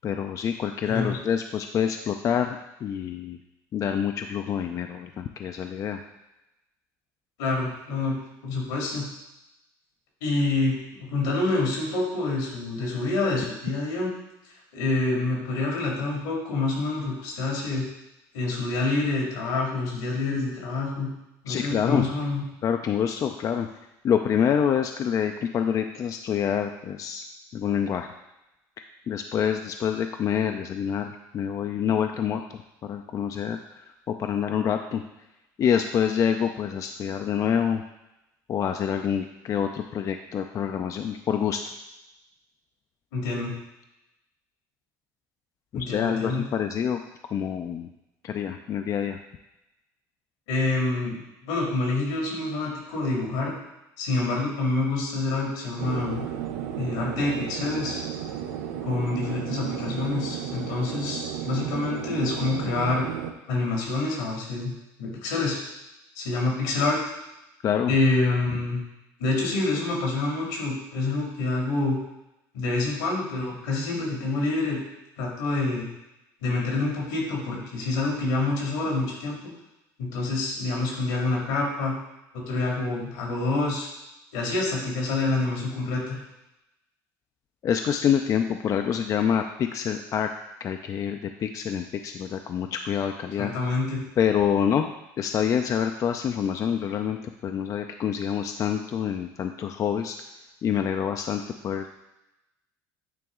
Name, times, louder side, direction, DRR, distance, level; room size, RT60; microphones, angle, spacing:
voice 1, 0.0-3.4 3.7-6.0 21.5-22.1 22.6-23.7 24.0-27.2 27.5-28.1 29.1-35.0 35.6-37.8 38.5-41.6 45.7-47.0 47.3-47.9 48.2-49.2 67.6-67.9 87.6-90.3 90.6-93.5 94.2-94.9 95.2-100.2 100.6-102.0, left 8 dB, 40° left, 6 dB, 0.4 m, -26 dB
voice 2, 7.4-8.1 8.4-9.1 10.2-14.1 14.7-17.9 18.3-21.1 21.4-22.4 43.1-43.5 45.7-46.5 50.5-53.5 54.0-56.2 56.8-58.0 58.8-63.1 63.5-64.7 65.0-65.6 66.2-67.0 67.9-68.8 69.2-72.0 72.5-74.8 75.2-75.9 76.4-79.4 80.0-82.0 82.3-83.9 84.3-86.2 93.4-94.0, left 3 dB, 85° left, -2 dB, 2.2 m, -27 dB
sound 1, 55.8-63.3, right 10 dB, 85° right, 0.5 m, -33 dB
9.0 x 3.0 x 3.6 m, 0.91 s
supercardioid pair, 95°, 8 cm